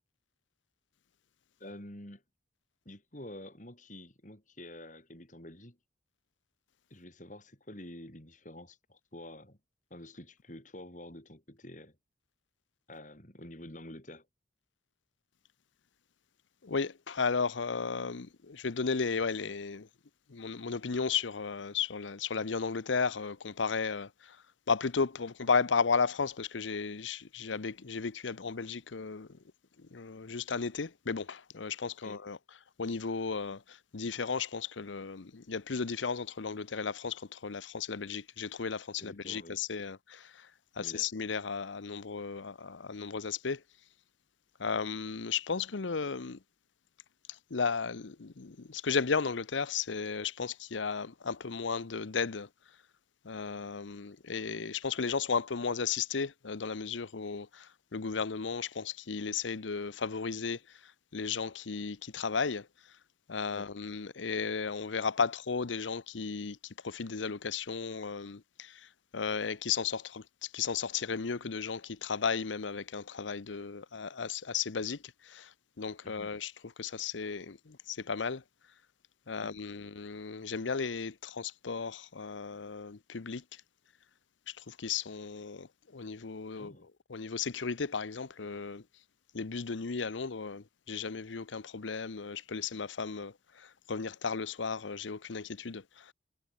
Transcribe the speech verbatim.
Euh, du coup, euh, moi qui, moi qui, euh, qui habite en Belgique, je voulais savoir c'est quoi les, les différences pour toi, euh, enfin, de ce que tu peux toi voir de ton côté euh, euh, au niveau de l'Angleterre. Oui, alors euh, je vais te donner les, ouais, les, mon, mon opinion sur, euh, sur la, sur la vie en Angleterre, euh, comparé, euh, bah, plutôt pour comparer par rapport à la France, parce que j'ai j'ai j'ai hab- j'ai vécu en Belgique euh, euh, juste un été. Mais bon, euh, je pense qu'au Mm. au niveau euh, différent, je pense que le, il y a plus de différence entre l'Angleterre et la France qu'entre la France et la Belgique. J'ai trouvé la France et la Exactement, Belgique oui. assez, euh, assez Similaire. similaires à, à nombreux, à, à nombreux aspects. Euh, je pense que le, la, ce que j'aime bien en Angleterre, c'est, je pense qu'il y a un peu moins de d'aide. Euh, et je pense que les gens sont un peu moins assistés euh, dans la mesure où le gouvernement, je pense qu'il essaye de favoriser les gens qui, qui travaillent. Ouais. Euh, et on verra pas trop des gens qui, qui profitent des allocations euh, euh, et qui s'en sortent, qui s'en sortiraient mieux que de gens qui travaillent même avec un travail de, a- as- assez basique. Donc Mhm. euh, je trouve que ça c'est c'est pas mal. Ouais. Euh, j'aime bien les transports euh, publics. Je trouve qu'ils sont au niveau au niveau sécurité par exemple. Euh, les bus de nuit à Londres, euh, j'ai jamais vu aucun problème. Euh, Je peux laisser ma femme euh, revenir tard le soir. euh, J'ai aucune inquiétude.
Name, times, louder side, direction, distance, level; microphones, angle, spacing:
voice 1, 1.6-2.2 2.9-5.8 6.9-9.6 9.9-12.0 12.9-14.3 32.0-32.2 39.0-39.6 40.8-41.1 63.5-63.7 76.0-76.3 79.4-79.5 86.5-86.9, left 1 dB, 45° left, 5.4 m, -48 dB
voice 2, 16.6-19.9 20.3-29.3 29.8-32.4 32.8-40.5 40.7-43.6 44.6-46.4 47.3-52.5 53.2-62.7 63.3-78.4 79.3-83.6 84.5-88.8 89.3-96.1, left 5 dB, 90° left, 0.8 m, -34 dB
head